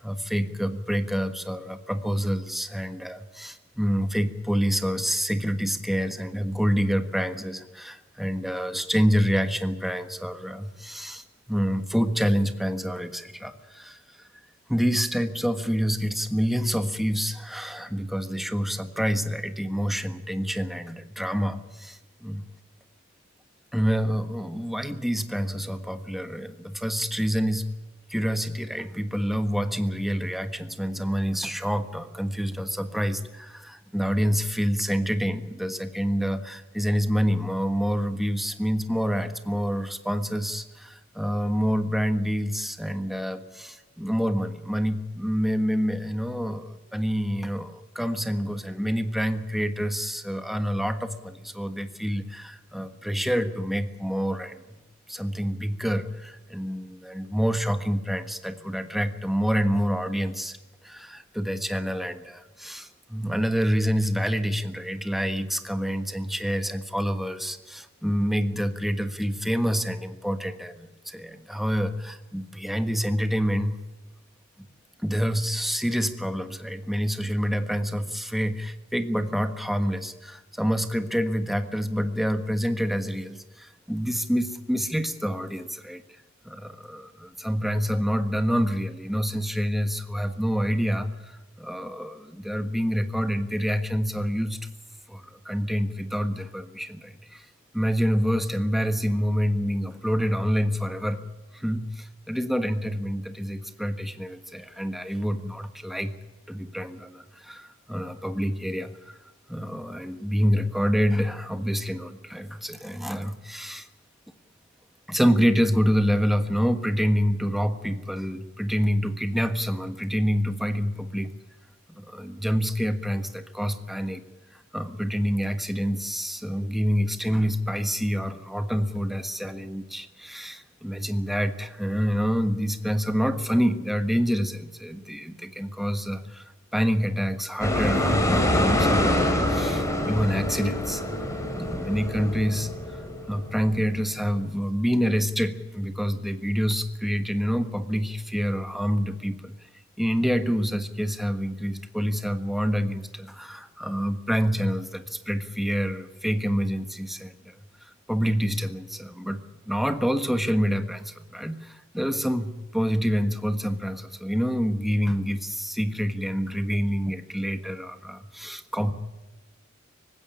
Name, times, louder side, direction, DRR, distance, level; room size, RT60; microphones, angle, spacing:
voice 1, 0.0-14.3 14.7-22.5 23.7-27.8 28.1-54.8 55.1-60.6 60.8-73.8 74.6-74.7 75.0-86.0 86.4-91.3 91.6-94.6 95.1-97.5 97.7-101.2 101.5-106.1 106.5-109.2 109.5-113.9 115.1-121.3 122.0-124.2 124.5-136.5 136.7-141.2 141.6-149.6 150.0-157.6 157.8-168.9, equal, ahead, 8 dB, 1.4 m, -27 dB
sound 1, 137.6-143.9, left 1 dB, 15° left, 3.6 m, -25 dB
19.0 x 16.5 x 10.0 m, 1.1 s
head